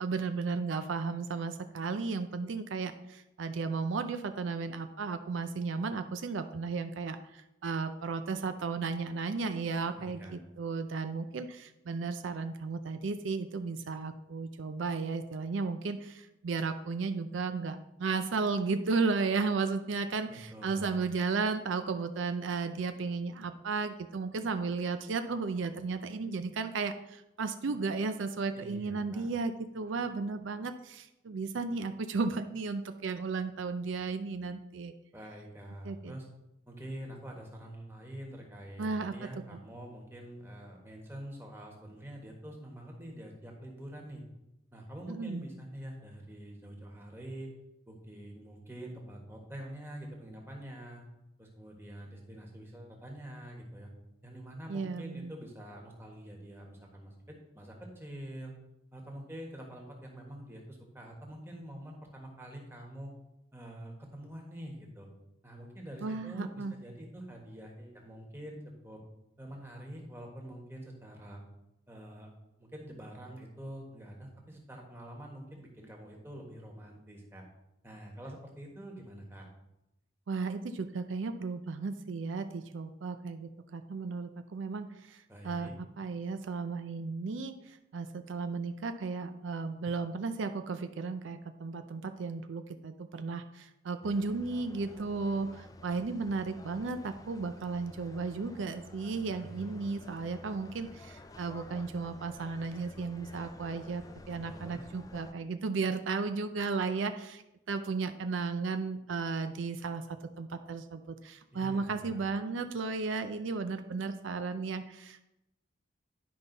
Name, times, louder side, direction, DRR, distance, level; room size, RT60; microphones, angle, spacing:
voice 1, 0.0-34.9 35.8-36.1 38.8-39.1 39.5-39.6 45.1-45.4 54.7-55.3 66.0-66.7 80.3-85.7 86.0-107.4 107.7-115.2, right 4 dB, 75° right, 8 dB, 0.4 m, -34 dB
voice 2, 9.8-10.4 20.3-21.0 28.5-29.3 35.1-36.3 36.7-44.2 44.7-47.5 47.9-51.0 51.4-53.9 54.2-58.5 58.9-63.1 63.5-65.1 65.4-68.6 68.8-69.0 69.4-71.4 71.9-72.3 72.6-77.4 77.8-79.5 85.3-85.7 99.3-99.7 104.3-104.8 111.5-112.2, right 1 dB, 10° right, 0 dB, 1.4 m, -46 dB
sound 1, 94.0-105.3, left 2 dB, 20° left, 0.3 m, -51 dB
10.5 x 5.3 x 4.0 m, 0.89 s
head